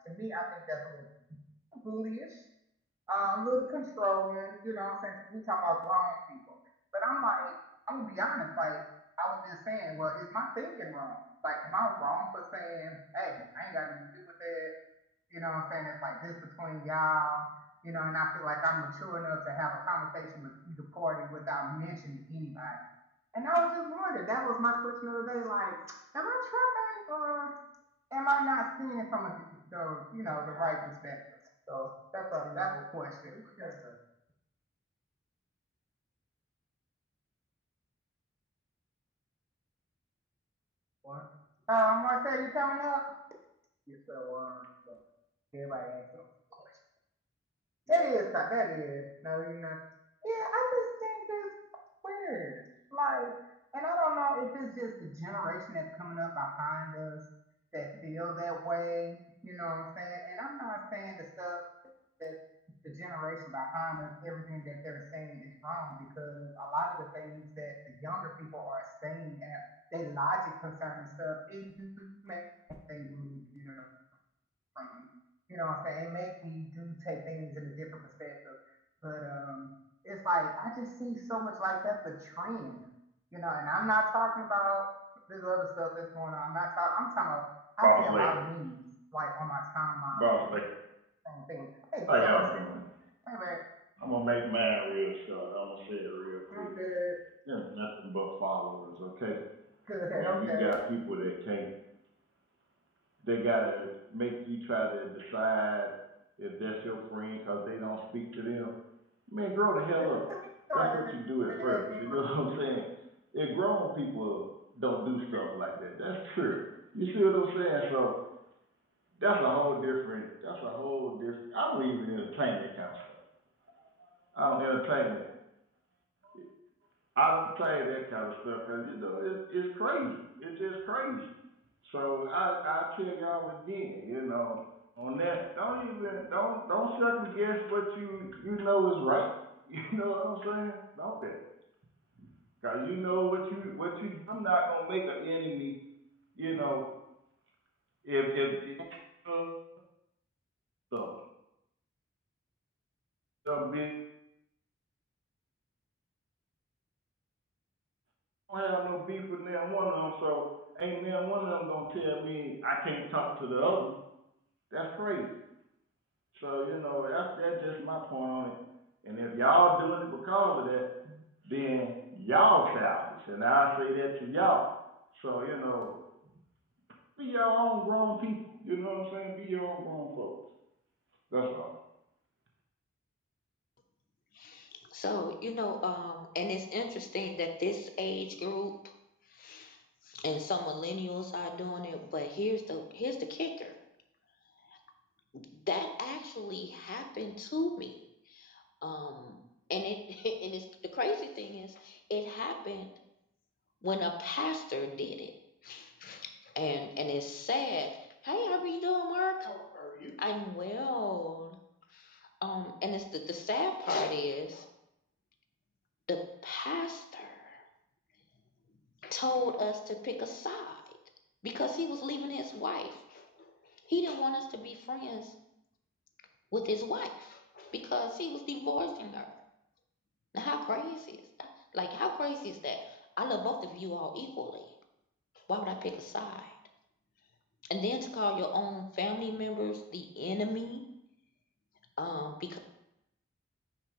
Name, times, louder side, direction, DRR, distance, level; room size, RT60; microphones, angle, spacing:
voice 1, 0.1-1.0 1.8-2.3 3.1-6.4 6.9-7.5 7.9-8.8 9.2-14.7 15.3-17.5 17.8-22.8 23.3-25.7 26.1-27.5 28.1-29.3 29.7-31.2 31.7-31.9 32.1-33.9 41.0-41.2 41.7-43.0 43.9-45.0 45.5-46.2 47.9-49.8 50.2-51.5 52.0-52.6 52.9-53.3 53.7-57.2 57.7-61.6 62.2-62.3 62.8-69.6 69.9-72.4 72.9-73.9 74.8-75.1 75.5-77.9 78.2-78.5 79.0-79.7 80.0-82.9 83.3-84.8 85.3-87.4 87.8-88.8 89.1-90.2 91.2-91.7 91.9-92.4 93.3-93.6 96.5-97.1 99.9-100.7 110.3-110.4 110.7-111.0 111.5-112.1 115.3-115.4, right 1 dB, 15° right, 0 dB, 0.8 m, -34 dB
voice 2, 87.8-88.3 90.1-90.6 92.1-92.8 94.0-96.7 97.5-99.4 100.1-101.7 103.2-105.9 106.4-108.7 109.3-110.2 110.7-112.8 113.3-114.4 114.8-116.6 116.9-118.1 119.2-123.2 124.3-125.3 126.3-126.5 127.2-131.2 131.9-134.6 135.0-139.3 139.7-141.3 142.6-145.7 146.4-146.8 148.0-148.9 149.2-149.5 150.9-151.1 153.5-153.9 158.5-160.4 160.7-163.9 164.7-165.3 166.4-168.5 169.0-171.2 171.4-174.6 175.2-175.9 177.2-178.4 178.6-180.3 181.3-181.7, right 1 dB, 85° right, 0 dB, 0.9 m, -31 dB
voice 3, 184.4-188.8 189.4-189.8 190.1-193.8 194.7-194.8 195.3-198.0 198.3-199.4 199.7-202.9 203.8-205.3 205.6-211.6 211.9-214.7 216.1-217.6 219.0-220.8 221.4-223.5 223.9-225.3 226.5-229.3 230.3-234.7 235.5-236.5 237.7-240.8 242.0-242.6, left 2 dB, 50° left, 7 dB, 0.6 m, -35 dB
6.0 x 3.2 x 5.0 m, 0.81 s
head